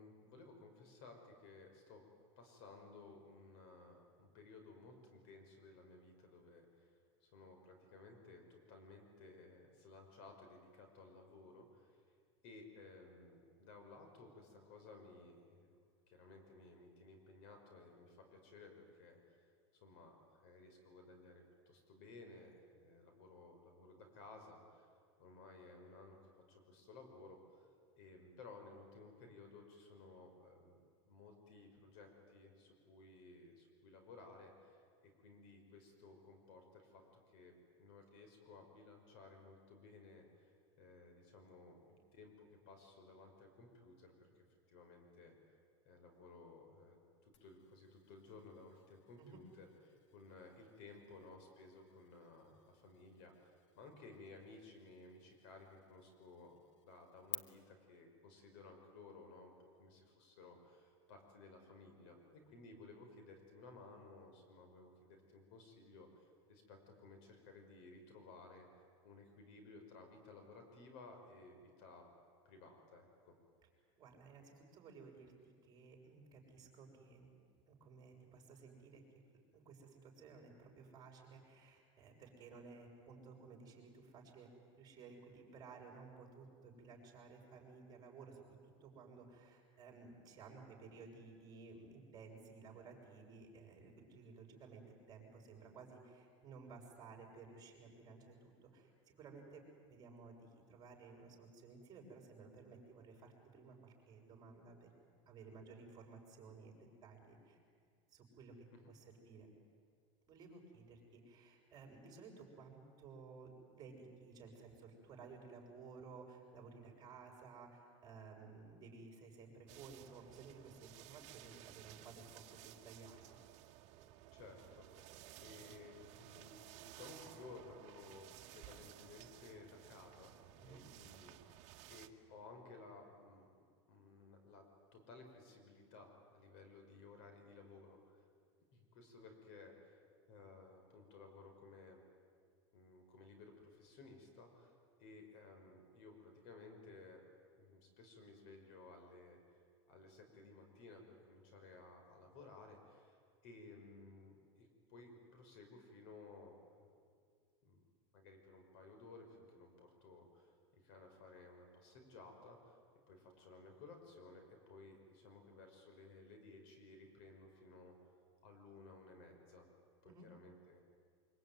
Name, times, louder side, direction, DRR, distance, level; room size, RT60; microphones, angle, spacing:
voice 1, 0.0-2.0 2.4-12.0 12.4-15.8 16.1-19.4 19.7-24.9 25.2-26.2 26.5-27.7 28.0-40.5 40.8-45.3 45.8-68.7 69.0-72.1 72.4-73.4 108.7-108.9 124.3-130.3 130.6-133.5 133.9-134.7 134.9-138.2 138.7-140.0 140.3-142.0 142.7-147.2 147.6-149.4 149.9-153.2 153.4-156.9 157.6-157.8 158.1-162.8 163.1-168.0 168.4-169.7 170.0-170.8, left 3 dB, 65° left, 5 dB, 5.7 m, -58 dB
sound 1, 47.3-57.3, left 11 dB, 85° left, 1.5 m, -56 dB
voice 2, 74.0-77.3 77.7-79.0 79.5-84.5 84.8-88.4 88.8-98.9 99.2-99.6 99.9-104.9 105.3-107.6 108.1-108.5 108.9-109.0 109.2-109.5 110.3-123.4 130.6-130.9 170.0-170.3, right 4 dB, 25° right, 1 dB, 6.6 m, -56 dB
sound 2, 119.7-132.1, right 13 dB, 50° right, 1.6 m, -57 dB
24.5 x 24.0 x 9.4 m, 2.1 s
supercardioid pair, 140°, 15 cm